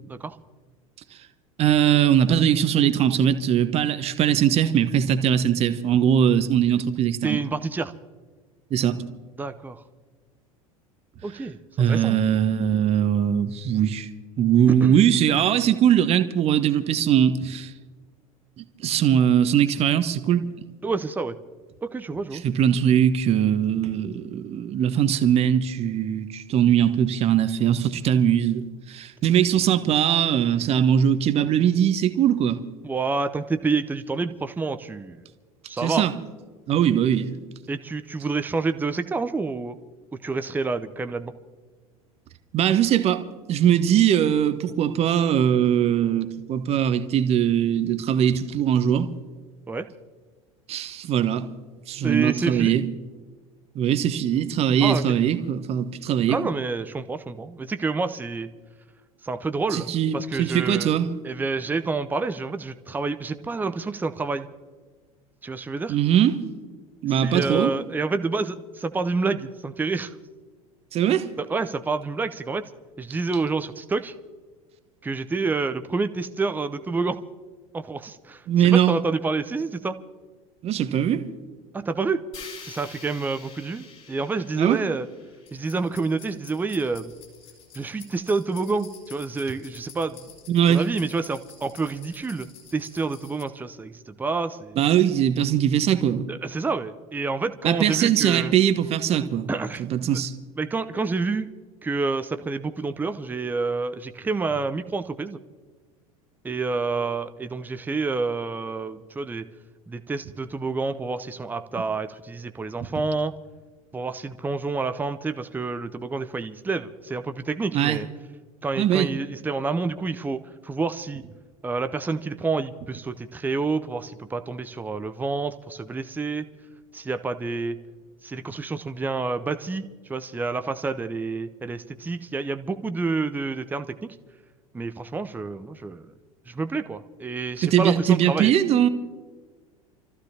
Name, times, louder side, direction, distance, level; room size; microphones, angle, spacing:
voice 1, 1.6-7.4 8.7-9.0 11.8-14.1 14.4-17.7 18.6-20.4 22.4-32.6 35.8-36.1 36.7-37.4 42.5-43.2 43.5-49.1 50.7-51.4 51.9-52.8 53.7-56.4 59.7-61.1 65.9-66.4 67.0-67.7 70.9-71.3 78.5-78.9 80.6-81.3 84.6-84.8 90.5-90.8 94.8-96.3 97.6-99.5 99.8-100.3 117.7-118.0 118.8-119.1 137.6-138.9, right 9 dB, 35° right, 1.0 m, -21 dB
voice 2, 7.2-7.9 9.4-9.8 11.2-12.2 14.8-15.0 20.8-21.4 21.8-22.4 32.8-35.2 35.7-36.0 37.7-39.8 40.2-41.3 49.7-49.9 52.0-52.8 54.8-55.2 56.3-58.5 59.2-60.9 61.2-64.5 65.4-66.0 67.2-70.1 71.4-72.6 73.0-74.1 75.0-77.2 77.7-80.0 81.7-82.2 82.6-85.1 85.5-87.1 87.7-90.3 90.7-94.8 96.3-98.6 99.5-100.2 100.6-101.5 101.8-105.4 106.4-109.5 109.9-113.3 113.9-118.1 118.6-121.2 121.6-126.4 126.9-127.8 128.2-134.2 134.7-136.1 136.5-138.5, right 3 dB, 10° right, 0.7 m, -28 dB
sound 1, 82.3-86.4, left 5 dB, 35° left, 3.1 m, -46 dB
sound 2, 85.5-93.4, left 8 dB, 55° left, 4.4 m, -49 dB
28.0 x 14.5 x 2.8 m
figure-of-eight pair, 75°, 19 cm